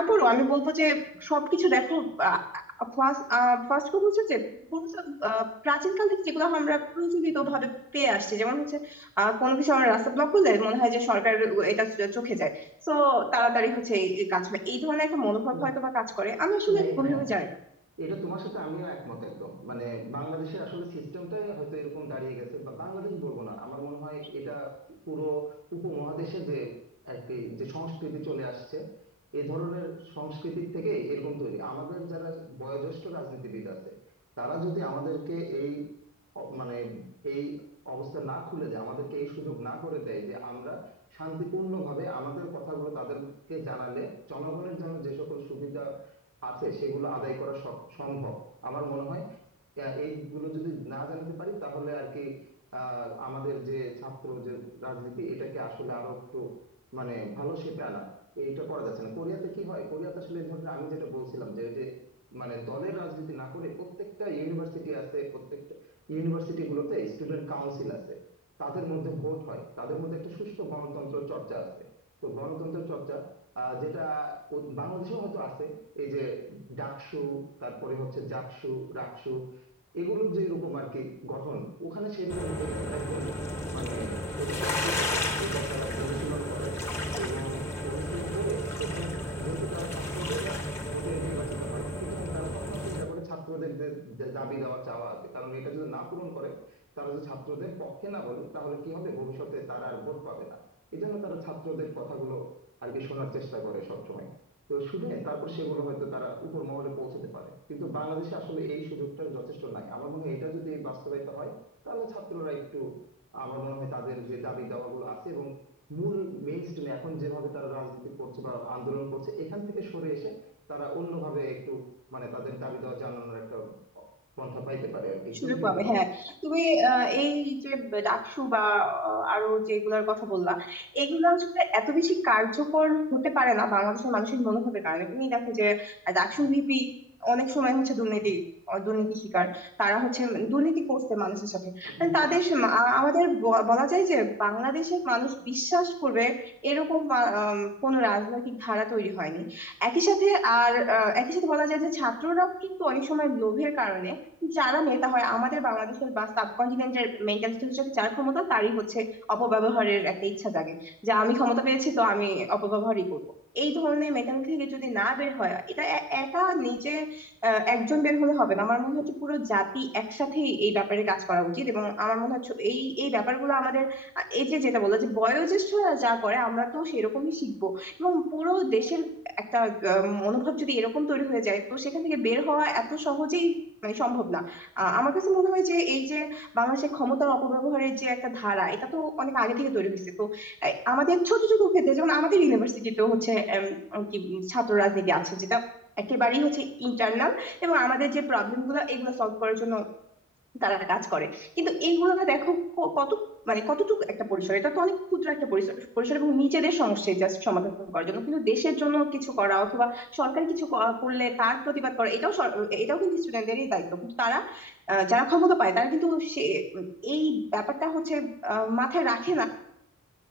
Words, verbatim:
তারপরও আমি বলবো যে সবকিছু দেখো, ফার্স্ট ফার্স্ট কথা হচ্ছে যে প্রাচীনকাল থেকে যেগুলো আমরা প্রচলিত ভাবে পেয়ে আসছি, যেমন হচ্ছে কোনো কিছু আমরা রাস্তা ব্লক করলে মনে হয় যে সরকার এটা চোখে যায়, তো তাড়াতাড়ি হচ্ছে এই কাজ হয়, এই ধরনের একটা মনোভাব হয়তো বা কাজ করে। আমি আসলে কোনোভাবে জানি না। এটা তোমার সাথে আমিও একমত একদম। মানে বাংলাদেশে আসলে সিস্টেমটাই হয়তো এরকম দাঁড়িয়ে গেছে, বা বাংলাদেশ বলবো না, আমার মনে হয় এটা পুরো উপমহাদেশে যে একটি যে সংস্কৃতি চলে আসছে, এই ধরনের সংস্কৃতির থেকে এরকম তৈরি। আমাদের যারা বয়োজ্যেষ্ঠ রাজনীতিবিদ আছে, তারা যদি আমাদেরকে এই মানে এই অবস্থা না খুলে দেয়, আমাদেরকে এই সুযোগ না করে দেয় যে আমরা শান্তিপূর্ণভাবে আমাদের কথাগুলো তাদেরকে জানালে জনগণের জন্য যে সকল সুবিধা আছে সেগুলো আদায় করা সম্ভব, আমার মনে হয় এইগুলো যদি না জানাতে পারি তাহলে আর কি আমাদের যে ছাত্র যে রাজনীতি এটাকে আসলে আরো একটু মানে ভালো শেপে আনা, এইটা করা যাচ্ছে না। কোরিয়াতে কি হয়, কোরিয়াতে আসলে ধরনের আমি যেটা বলছিলাম যে যে মানে দলের রাজনীতি না করে প্রত্যেকটা ইউনিভার্সিটি আছে, প্রত্যেকটা ইউনিভার্সিটি গুলোতে স্টুডেন্ট কাউন্সিল আছে, তাদের মধ্যে ভোট হয়, তাদের মধ্যে একটা সুষ্ঠু গণতন্ত্র চর্চা আছে। তো গণতন্ত্র চর্চা যেটা বাংলাদেশেও হয়তো আছে, এই যে ডাকসু, তারপরে হচ্ছে জাকসু, রাকসু, এগুলোর যে এরকম আর কি গঠন, ওখানে সেগুলো মানে ছাত্রদের যে দাবি দেওয়া চাওয়া আছে, কারণ এটা যদি না পূরণ করে, তারা যদি ছাত্রদের পক্ষে না বলে তাহলে কি হবে, ভবিষ্যতে তারা আর ভোট পাবে না। এই জন্য তারা ছাত্রদের কথাগুলো আর কি শোনার চেষ্টা করে সবসময়, তো শুনে তারপর সেগুলো হয়তো তারা উপর মহলে পৌঁছাতে পারে। কিন্তু বাংলাদেশে আসলে এই সুযোগটা যথেষ্ট নাই। আমার মনে হয় এটা যদি বাস্তবায়িত হয় তাহলে ছাত্ররা একটু, আমার মনে হয় তাদের যে দাবি দাওয়াগুলো আছে এবং মূল মেইন স্ট্রিমে এখন যেভাবে তারা রাজনীতি করছে বা আন্দোলন করছে, এখান থেকে সরে এসে তারা অন্যভাবে একটু মানে তাদের দাবি দেওয়া জানানোর একটা পন্থা পাইতে পারে আর কি, সুযোগ পাবে। হ্যাঁ, তুমি এই যে ডাকসু বা আরো যেগুলোর কথা বললা, এগুলো আসলে এত বেশি কার্যকর হতে পারে না বাংলাদেশের মানুষের মনোভাবের কারণে। তুমি দেখো যে ডাকসু ভিপি অনেক সময় হচ্ছে দুর্নীতি দুর্নীতি শিকার, তারা হচ্ছে দুর্নীতি করছে মানুষের সাথে। তাদের আমাদের বলা যায় যে বাংলাদেশের মানুষ বিশ্বাস করবে এরকম কোন রাজনৈতিক ধারা তৈরি হয়নি। একই সাথে আর একই সাথে বলা যায় যে ছাত্ররাও কিন্তু অনেক সময় লোভের কারণে যারা নেতা হয় আমাদের বাংলাদেশের বা সাবকন্টিনেন্টের মেন্টালিটি হচ্ছে যার ক্ষমতা তারই হচ্ছে অপব্যবহারের একটা ইচ্ছা জাগে, যে আমি ক্ষমতা পেয়েছি তো আমি অপব্যবহারই করবো। এই ধরনের মেন্টালিটি থেকে যদি না বের হয়, এটা একা নিজে একজন বের হলে হবে না। আমার মনে হচ্ছে পুরো জাতি একসাথে এই ব্যাপারে কাজ করা উচিত, এবং আমার মনে হচ্ছে এই এই ব্যাপারগুলো আমাদের এই যে যেটা বললো যে বয়োজ্যেষ্ঠরা যা করে আমরা তো সেরকমই শিখবো, এবং পুরো দেশের একটা মনোভাব যদি এরকম তৈরি হয়ে যায় তো সেখান থেকে বের হওয়া এত সহজেই মানে সম্ভব না। আমার কাছে মনে হয় যে এই যে বাংলাদেশের ক্ষমতার অপব্যবহারের যে একটা ধারা, এটা তো অনেক আগে থেকে তৈরি হয়েছে। তো আমাদের ছোট ছোট ক্ষেত্রে যেমন আমাদের ইউনিভার্সিটিতেও হচ্ছে কি ছাত্র রাজনীতি আছে, যেটা একেবারেই হচ্ছে ইন্টারনাল, এবং আমাদের যে প্রবলেমগুলো এগুলো সলভ করার জন্য তারা কাজ করে। কিন্তু এইগুলো দেখো কত মানে কতটুকু একটা পরিসর, এটা তো অনেক ক্ষুদ্র একটা পরিসর পরিসর এবং নিজেদের সমস্যা জাস্ট সমাধান করার জন্য, কিন্তু দেশের জন্য কিছু করা অথবা সরকার কিছু করলে তার প্রতিবাদ করা, এটাও এটাও কিন্তু স্টুডেন্টদেরই দায়িত্ব। কিন্তু তারা যারা ক্ষমতা পায় তারা কিন্তু সে এই ব্যাপারটা হচ্ছে মাথায় রাখে না।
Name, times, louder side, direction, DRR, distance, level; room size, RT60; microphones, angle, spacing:
voice 1, 0.0-2.4 3.0-4.4 4.7-12.5 12.8-17.5 125.4-126.1 126.4-136.9 137.2-146.4 146.6-163.2 163.5-179.1 179.5-183.6 183.8-195.6 196.1-199.9 200.6-203.2 203.5-219.5, right 1 dB, 10° right, 3 dB, 2.1 m, -26 dB
voice 2, 16.3-17.3 18.0-24.7 25.1-26.7 27.0-28.9 29.3-33.9 34.4-35.9 36.3-46.0 46.4-49.2 49.8-52.4 52.7-56.5 56.9-58.1 58.4-61.9 62.3-65.6 66.1-68.2 68.6-71.8 72.2-73.2 73.5-79.4 79.9-83.3 83.7-86.7 87.2-90.6 90.9-96.6 97.0-100.6 100.9-102.5 102.8-104.3 104.7-111.5 111.8-112.9 113.3-115.5 115.9-120.3 120.7-121.8 122.1-123.7 123.9-124.0 124.4-126.0 136.3-136.4 141.8-142.1, right 2 dB, 70° right, -1 dB, 3.2 m, -35 dB
sound 1, 82.3-93.0, left 1 dB, 10° left, 2.2 m, -33 dB
13.5 x 9.5 x 6.5 m, 0.70 s
head